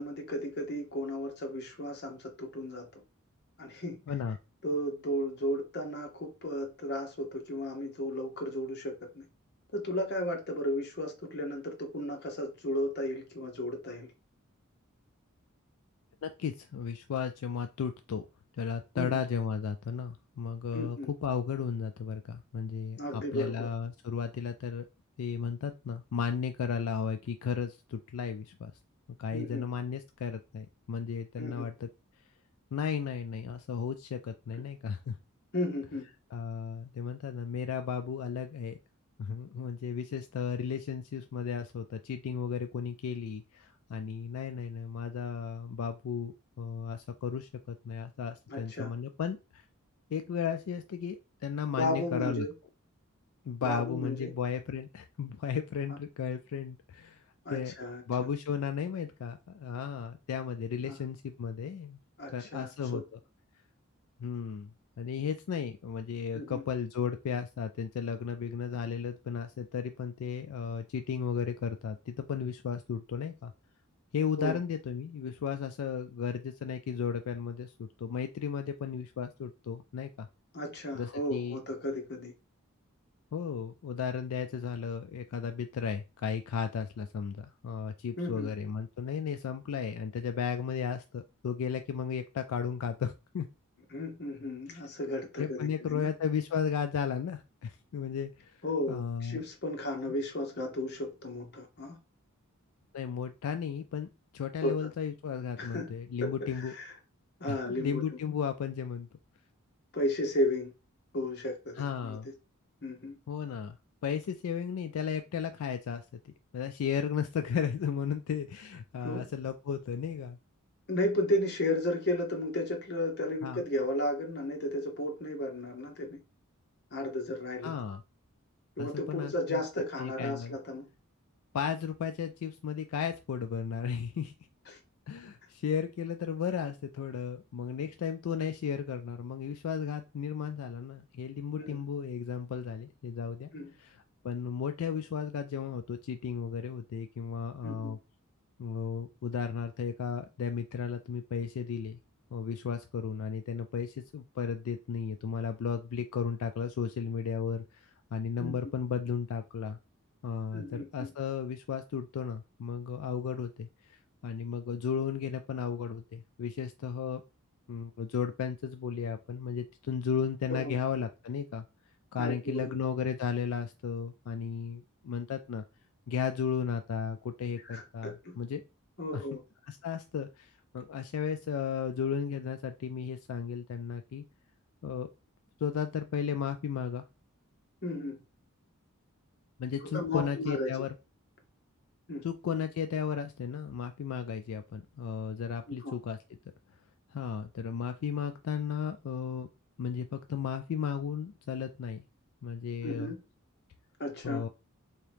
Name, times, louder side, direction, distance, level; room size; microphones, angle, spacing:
voice 1, 0.0-2.9 3.6-4.0 4.6-9.3 9.7-14.1 19.0-19.2 20.7-21.1 23.0-23.7 29.3-29.7 31.4-31.7 35.5-36.1 48.5-48.9 51.7-52.5 53.6-54.3 57.4-58.3 60.8-61.0 62.2-63.0 66.3-66.6 74.4-74.6 80.5-82.3 88.2-88.5 93.9-96.1 98.6-102.0 104.6-104.8 105.6-105.9 106.2-106.9 107.4-108.3 109.9-110.7 111.1-112.2 112.8-113.2 119.0-119.2 120.9-126.2 126.9-127.7 128.8-130.9 141.6-141.8 143.5-143.7 147.6-147.9 158.4-158.6 160.5-161.1 170.5-170.7 172.2-172.7 177.6-178.4 179.0-179.4 187.8-188.2 189.9-190.7 192.1-192.2 195.7-195.9 202.8-203.2 204.0-204.4, left 1 dB, 50° left, 1.0 m, -34 dB
voice 2, 4.1-4.4 16.2-18.2 18.6-24.8 25.2-28.7 29.2-31.9 32.7-35.2 36.3-38.8 39.2-49.6 50.1-52.5 53.5-57.2 57.5-57.7 58.1-62.0 62.3-63.2 64.2-64.7 65.0-73.5 74.1-80.3 80.9-81.6 83.3-93.5 95.4-98.5 98.9-99.4 102.9-104.1 104.3-106.7 107.5-109.1 111.8-112.3 113.3-113.8 114.0-120.4 123.4-123.6 127.6-128.0 128.8-129.6 130.0-130.6 131.5-134.3 135.1-143.5 143.8-148.0 148.6-152.0 152.3-159.8 160.2-167.2 167.7-171.6 172.1-175.6 176.1-178.6 179.1-179.2 179.6-184.2 184.8-185.1 185.6-187.0 189.6-190.9 192.2-196.2 197.1-199.5 199.8-202.0 202.4-203.1 204.2-204.5, left 7 dB, 80° left, 0.3 m, -34 dB
3.6 x 2.9 x 3.4 m
head